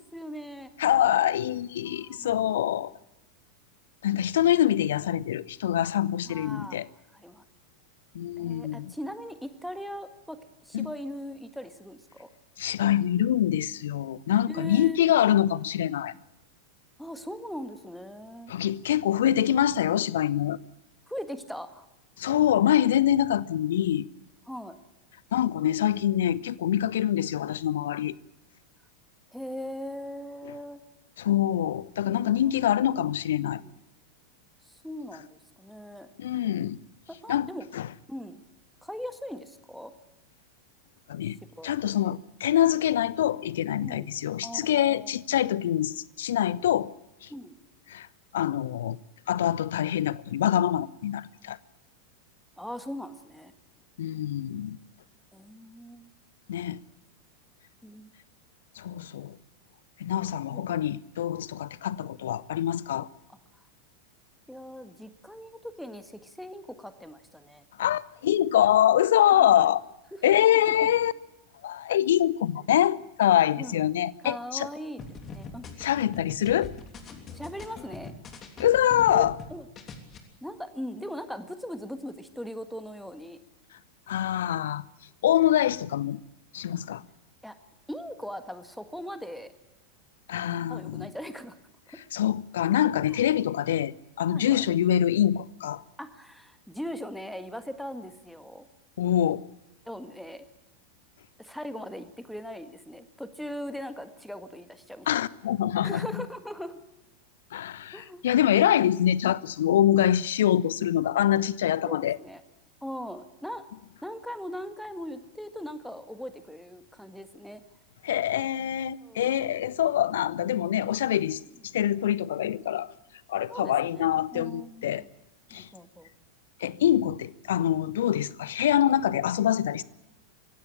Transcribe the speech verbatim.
ですよね。かわいい。そう。なんか人の犬見て癒されてる。人が散歩してる犬見て。あります。うん、えー、ちなみにイタリアは柴犬いたりするんですか？柴犬いるんですよ。なんか人気があるのかもしれない。えー、あ、そうなんですね。結構増えてきましたよ、柴犬。増えてきた。そう、前全然いなかったのに。はい。なんかね、最近ね、結構見かけるんですよ、私の周り。へえ。そう、だからなんか人気があるのかもしれない。そうなんですかね。うん。あ、でも、うん、飼いやすいんですか？ね、ちゃんとその手なずけないといけないみたいですよ。しつけちっちゃい時にしないと、うん、あの後々大変なことにわがままなことになるみたい。ああ、そうなんですね。うん。ね。うん、そうそう。なおさんは他に動物とかって飼ったことはありますか？いや、実家にいる時にセキセイインコ飼ってましたね。あ、インコ、嘘。ええー、インコもね、可愛いですよね。うん、可愛いですね。喋ったりする？喋りますね。嘘。なんか、うん、でもなんかブツブツブツブツ独り言のように。ああ、オウム返しとかもしますか？いや、インコは多分そこまで多分良くないんじゃないかな。そっか、なんかね、テレビとかであの住所言えるインコとか。あ、住所ね、言わせたんですよ。おお。でもね、最後まで言ってくれないですね。途中でなんか違うこと言い出しちゃうみたいな。いや、でも偉いですね。ちゃんとそのオウム返ししようとするのがあんなちっちゃい頭で。ね、うん、な何回も何回も言ってるとなんか覚えてくれる感じですね。へえ、えー、そうなんだ。でもね、おしゃべり し, してる鳥とかがいるから、あれ可愛いなって思って。え、インコってあのどうですか？部屋の中で遊ばせたり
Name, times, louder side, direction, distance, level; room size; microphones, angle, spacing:
voice 1, 0.0-0.7 1.8-2.5 6.2-6.8 7.1-7.4 8.4-12.3 14.5-15.0 17.0-18.5 21.1-21.9 24.5-24.8 29.3-30.8 32.0-32.6 33.4-33.7 34.6-36.1 37.1-37.7 38.1-38.4 38.8-39.9 41.4-41.7 42.0-42.2 43.8-44.1 44.4-45.1 47.3-47.6 52.6-53.5 55.3-56.1 57.8-58.1 60.5-60.6 64.5-67.6 69.4-69.6 70.1-70.6 73.6-73.8 74.2-75.7 77.3-78.1 79.0-79.6 80.4-83.4 87.4-87.6 87.9-89.5 90.7-91.6 91.9-92.0 93.1-93.9 94.3-94.7 96.0-98.7 99.9-100.5 101.4-105.2 105.8-106.8 107.9-108.2 111.9-112.4 112.8-113.7 114.0-117.6 119.0-119.3 123.5-125.1 125.5-126.1, equal, ahead, 1.7 m, -40 dB
voice 2, 0.8-2.9 4.0-6.9 8.1-8.9 10.7-10.9 12.6-16.1 18.5-20.6 22.2-24.0 25.3-28.2 31.2-33.6 36.2-36.8 37.3-37.9 41.1-41.4 41.6-46.9 47.2-47.3 47.9-48.1 48.3-49.0 49.3-51.6 54.0-54.8 56.5-56.8 58.8-59.4 60.0-63.1 67.8-69.8 70.2-71.1 71.6-74.7 75.8-76.7 78.6-79.3 84.1-84.8 85.2-86.2 86.5-87.0 90.3-91.1 92.1-95.8 99.0-99.5 105.1-106.3 107.5-112.2 118.0-121.4 121.7-122.9 123.3-125.0 125.5-125.7 126.6-129.8, left 11 dB, 60° left, 0.7 m, -25 dB
sound 1, 75.0-79.5 79.8-80.2, left 4 dB, 25° left, 3.2 m, -42 dB
24.0 x 16.5 x 8.6 m
figure-of-eight pair, 90°, 0 cm